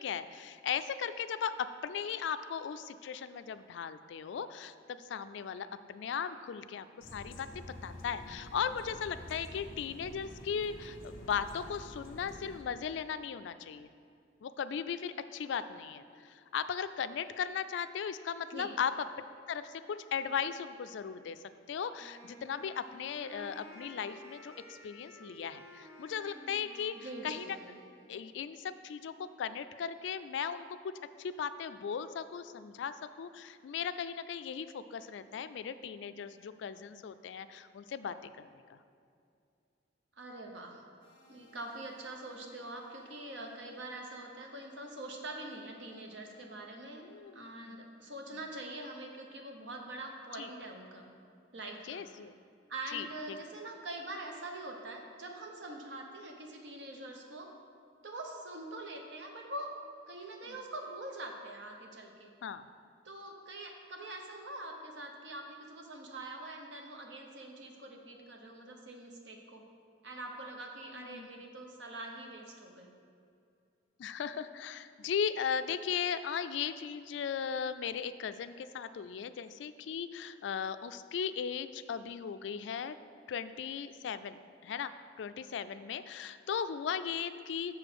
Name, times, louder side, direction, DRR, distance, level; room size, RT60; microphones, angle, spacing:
voice 1, 0.0-13.9 14.4-19.1 19.5-27.6 28.1-38.8 47.0-47.8 50.4-50.5 51.8-52.3 52.9-53.4 60.5-60.6 62.4-62.7 70.9-71.3 74.0-83.0 83.3-84.9 85.2-87.8, left 7 dB, 70° left, 12 dB, 0.3 m, -37 dB
sound 1, 7.0-12.6, left 1 dB, 50° left, 1.1 m, -49 dB
Wind instrument woodwind instrument, 22.0-28.2, equal, 15° right, 0.8 m, -53 dB
voice 2, 26.9-27.7 40.2-40.8 41.3-47.1 47.3-51.1 51.5-52.1 52.7-57.5 58.0-59.7 60.1-62.3 63.0-69.6 70.0-72.9, right 2 dB, 70° right, 2 dB, 1.0 m, -44 dB
sound 2, 41.0-47.2, left 1 dB, 25° left, 1.3 m, -64 dB
6.8 x 4.9 x 6.1 m, 2.4 s
head